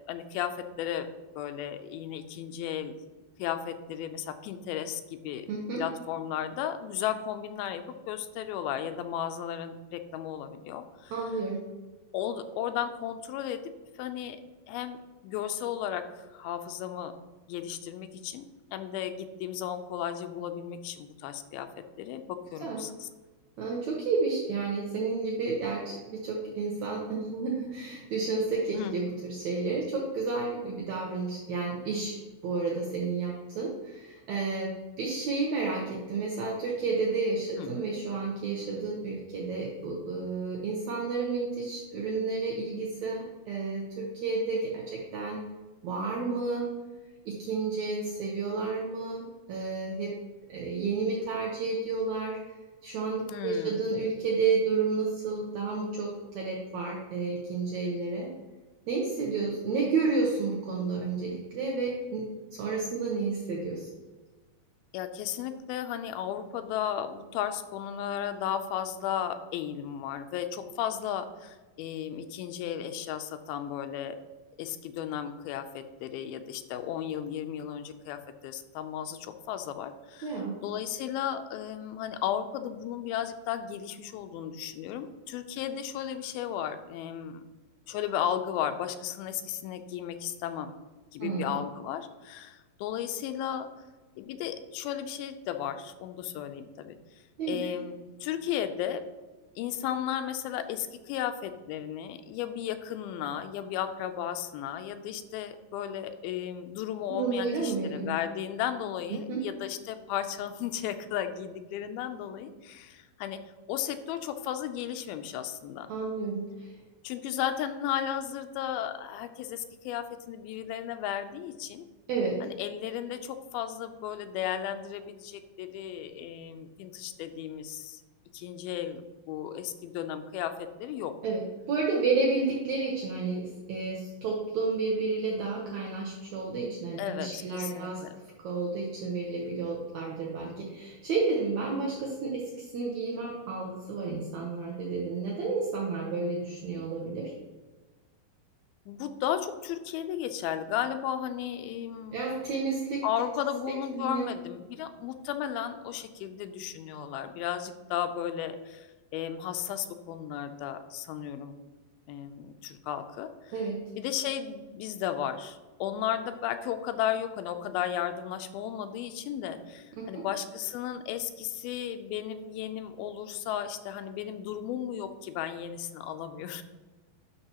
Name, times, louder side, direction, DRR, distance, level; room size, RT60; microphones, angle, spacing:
voice 1, 0.1-1.1 1.4-2.9 3.4-5.5 5.7-11.1 12.1-13.6 14.0-14.4 14.7-17.1 17.5-18.5 18.7-21.7 22.0-23.1 28.7-29.0 37.6-37.7 53.3-53.8 64.9-74.2 74.6-87.4 87.9-90.7 91.1-93.7 94.2-97.0 97.5-98.0 98.2-99.0 99.6-113.4 113.7-115.9 117.0-121.9 122.4-128.0 128.3-129.0 129.3-130.5 130.8-131.1 137.0-138.2 148.9-152.2 153.0-158.9 159.1-161.5 162.1-163.5 164.0-176.6, left 10 dB, 85° left, 8 dB, 2.4 m, -34 dB
voice 2, 5.5-5.8 11.1-11.6 22.6-22.8 23.6-32.2 32.4-45.4 45.8-46.7 47.3-50.1 50.5-52.4 52.8-58.3 58.9-62.3 62.5-63.9 80.2-80.5 91.2-91.6 97.4-97.6 107.1-108.1 109.1-109.4 115.9-116.8 122.1-122.4 131.2-138.0 138.4-147.3 152.1-153.0 153.9-154.3 163.5-163.8 170.0-170.3, right 4 dB, 70° right, -2 dB, 1.8 m, -31 dB
11.0 x 5.5 x 2.9 m, 1.2 s
omnidirectional pair, 4.3 m